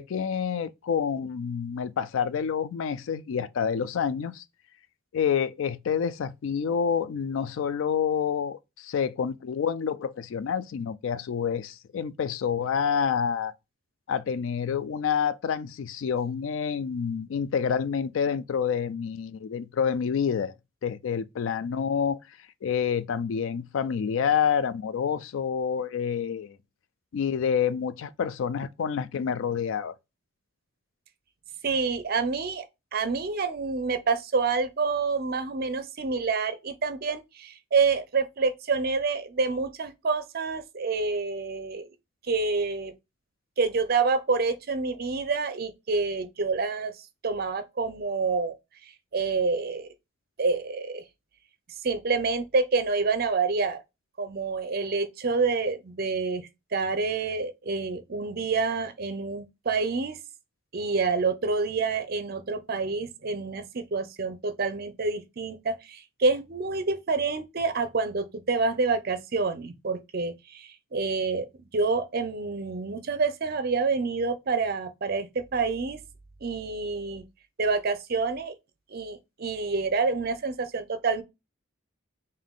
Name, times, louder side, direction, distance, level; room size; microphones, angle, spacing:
voice 1, 0.0-4.4 5.1-13.5 14.1-20.5 20.8-22.2 22.6-26.6 27.1-29.9, left 7 dB, 75° left, 0.3 m, -28 dB
voice 2, 31.6-32.7 32.9-41.9 42.2-42.9 43.6-48.5 49.1-49.9 50.4-51.0 51.8-53.8 54.2-60.2 60.7-71.5 71.7-76.0 76.4-77.2 77.6-78.5 78.9-81.2, right 4 dB, 50° right, 0.5 m, -27 dB
3.8 x 2.6 x 3.6 m
head